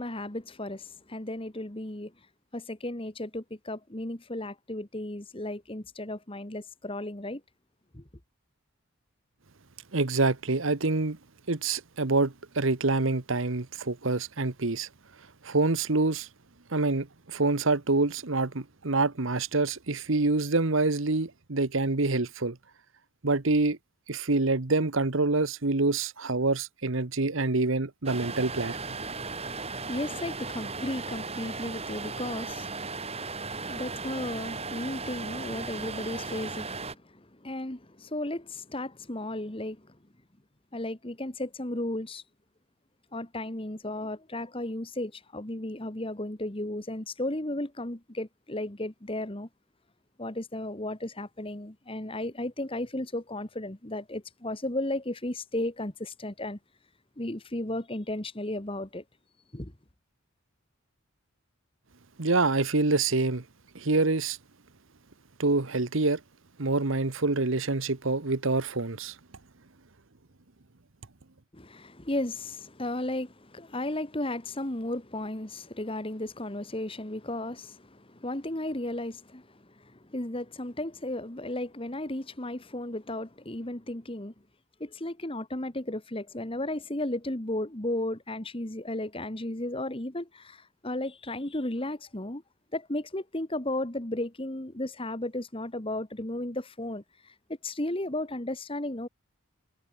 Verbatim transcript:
my habits for us, and then it will be a second nature to pick up meaningful activities like instead of mindless scrolling, right? Exactly. I think it's about reclaiming time, focus, and peace. Phones lose. I mean, phones are tools, not not masters. If we use them wisely, they can be helpful. But i- if we let them control us, we lose hours, energy, and even the mental plan. Yes, I could complete completely with you because that's a main thing, no, what everybody is facing. And so let's start small, like uh, like we can set some rules or timings or track our usage, how we, we how we are going to use, and slowly we will come get like get there, no, what is the what is happening. And i i think I feel so confident that it's possible, like if we stay consistent and we if we work intentionally about it. Yeah, I feel the same. Here is to healthier, more mindful relationship of- with our phones. Yes, uh, like I like to add some more points regarding this conversation because one thing I realized is that sometimes, uh, like when I reach my phone without even thinking, it's like an automatic reflex. Whenever I see a little bored, bored, and she's uh, like anxious, or even uh, like trying to relax, no, that makes me think about that breaking this habit is not about removing the phone. It's really about understanding, no,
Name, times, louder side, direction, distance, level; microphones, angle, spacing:
voice 1, 0.0-2.1 2.5-7.4 7.9-8.0 29.3-40.0 40.7-42.2 43.1-49.5 50.2-56.6 57.2-59.0 59.5-59.7 71.5-84.3 84.8-92.4 92.7-97.3 97.6-99.1, left 1 dB, 25° left, 1.6 m, -34 dB
voice 2, 9.9-11.2 11.5-14.9 15.4-16.3 16.7-22.6 23.2-23.8 24.1-28.8 62.2-63.4 63.7-64.4 65.4-66.2 66.6-69.1, right 3 dB, 65° right, 1.2 m, -26 dB
sound 1, 28.1-37.0, right 4 dB, 30° right, 5.4 m, -36 dB
head